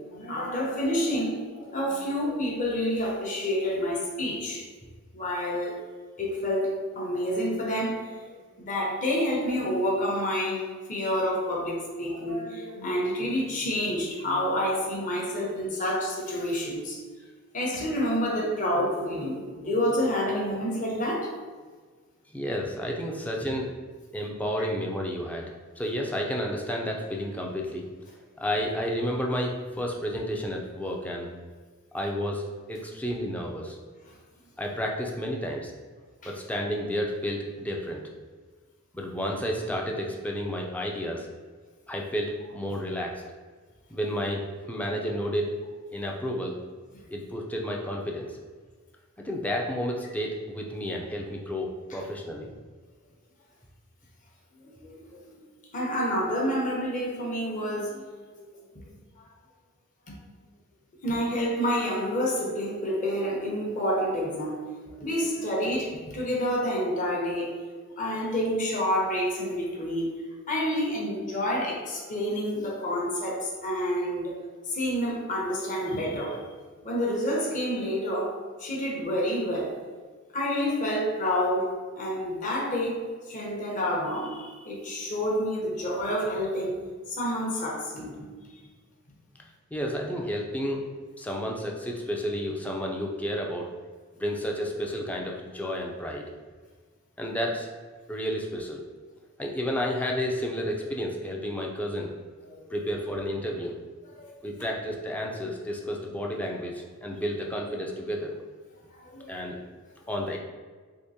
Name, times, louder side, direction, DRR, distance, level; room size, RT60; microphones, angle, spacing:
voice 1, 0.1-4.7 5.1-5.8 6.2-6.7 7.0-10.6 10.9-17.0 17.5-21.3 24.6-24.7 36.2-36.3 51.9-52.0 54.6-55.4 55.7-58.0 58.4-58.5 60.1-60.2 61.0-64.6 64.8-67.6 68.0-70.1 70.5-74.3 74.7-76.4 76.8-78.3 78.6-79.7 80.3-81.7 82.0-83.0 83.3-86.8 87.1-88.2 102.5-102.7 104.2-104.3 108.9-109.3, equal, 40° left, -3 dB, 0.8 m, -28 dB
voice 2, 22.3-23.7 24.1-27.9 28.4-31.3 31.9-33.8 34.6-35.7 36.2-38.0 38.9-41.3 41.9-43.2 43.9-45.5 45.9-46.6 47.1-48.3 49.2-52.5 89.7-90.8 91.2-93.7 94.2-96.2 97.2-97.7 98.1-98.8 99.4-102.1 102.7-103.7 104.4-108.3 109.3-109.6 110.1-110.4, equal, 5° left, 0 dB, 0.3 m, -31 dB
3.6 x 2.8 x 2.7 m, 1.4 s
head